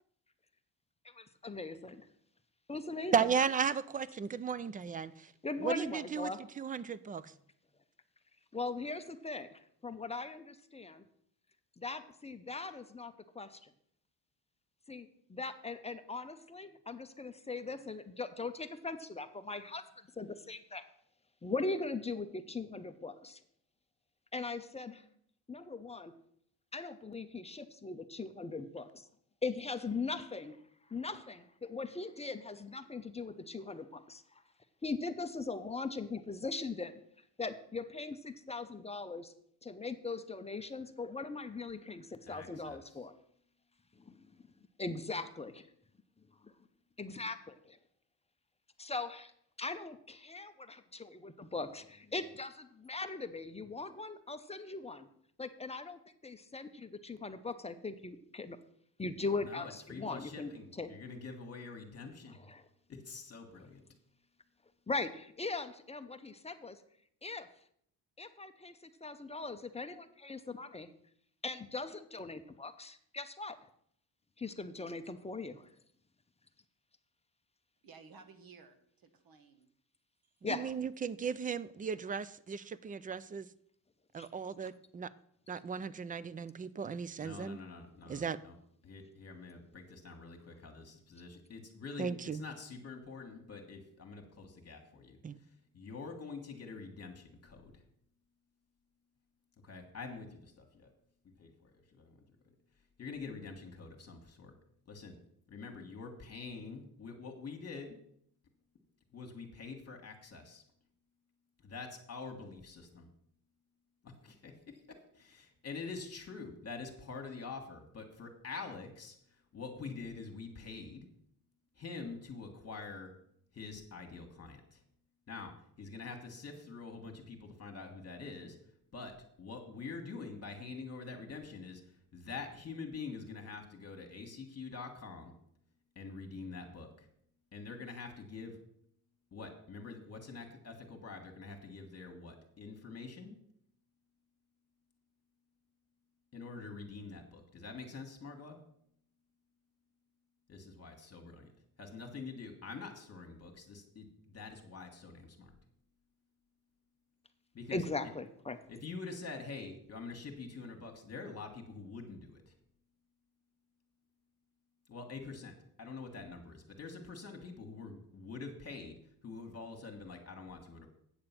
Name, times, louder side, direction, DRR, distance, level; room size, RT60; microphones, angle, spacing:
voice 1, 1.0-2.1 2.7-3.1 5.4-6.4 8.5-11.0 11.8-13.7 14.9-19.8 20.2-20.8 21.4-23.4 24.3-25.0 25.5-26.1 26.7-29.1 29.4-30.6 30.9-34.2 34.8-36.9 37.4-39.3 39.6-43.1 44.0-44.2 44.8-45.7 46.4-46.5 47.0-47.8 48.8-49.3 49.6-55.1 55.4-58.6 59.0-60.5 60.8-60.9 62.4-62.6 64.9-66.8 67.2-67.5 68.2-70.9 71.4-73.6 74.4-75.7 80.4-80.7 84.2-84.3 157.7-158.6, left 3 dB, 15° left, 9 dB, 0.6 m, -40 dB
voice 2, 3.1-5.3 5.6-6.3 6.6-7.3 80.5-83.5 84.1-85.1 85.5-87.6 88.1-88.4 92.0-92.4 95.2-95.4, right 6 dB, 20° right, 18 dB, 0.3 m, -35 dB
voice 3, 42.2-42.8 59.4-62.4 62.9-63.8 87.2-88.5 88.8-97.8 99.6-100.9 101.2-102.2 103.0-104.5 104.9-105.2 105.5-108.0 109.1-110.6 111.6-113.1 114.0-121.1 121.7-123.2 123.5-124.8 125.3-128.6 128.9-135.3 135.9-137.1 137.5-138.6 139.3-143.3 146.3-148.6 150.5-151.5 151.8-155.5 157.5-157.8 158.7-162.5 164.9-170.9, left 4 dB, 35° left, 3 dB, 1.7 m, -46 dB
voice 4, 77.8-79.7 80.4-80.8, right 5 dB, 55° right, 9 dB, 1.3 m, -57 dB
8.8 x 6.8 x 5.9 m, 0.69 s
cardioid pair, 110°, 41 cm